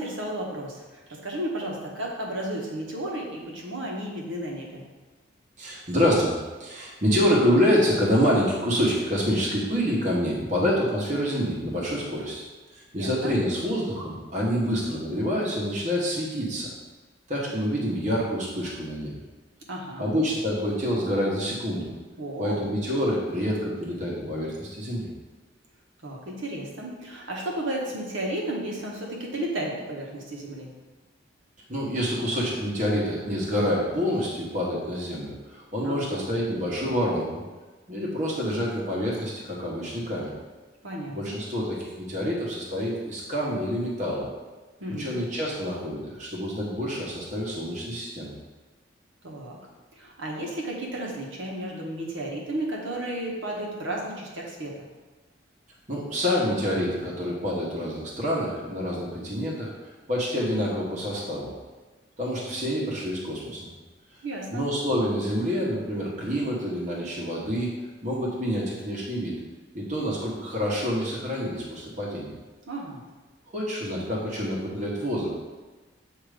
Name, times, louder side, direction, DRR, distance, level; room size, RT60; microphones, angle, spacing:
voice 1, 0.0-4.8 12.9-13.3 19.7-20.1 22.2-22.6 26.0-30.7 35.8-36.2 40.8-41.4 44.8-45.2 49.2-49.6 49.9-54.9 64.2-64.6 72.7-73.0, right 1 dB, 85° right, -2 dB, 1.3 m, -33 dB
voice 2, 5.6-12.4 12.7-16.7 17.3-19.1 20.0-21.9 22.4-25.1 31.7-37.4 37.9-40.3 41.1-44.3 45.0-48.3 55.9-59.7 60.1-61.5 62.2-63.7 64.5-67.7 68.0-69.3 69.7-72.3 73.5-75.3, equal, 40° right, -4 dB, 1.3 m, -27 dB
7.8 x 2.9 x 5.0 m, 1.2 s
head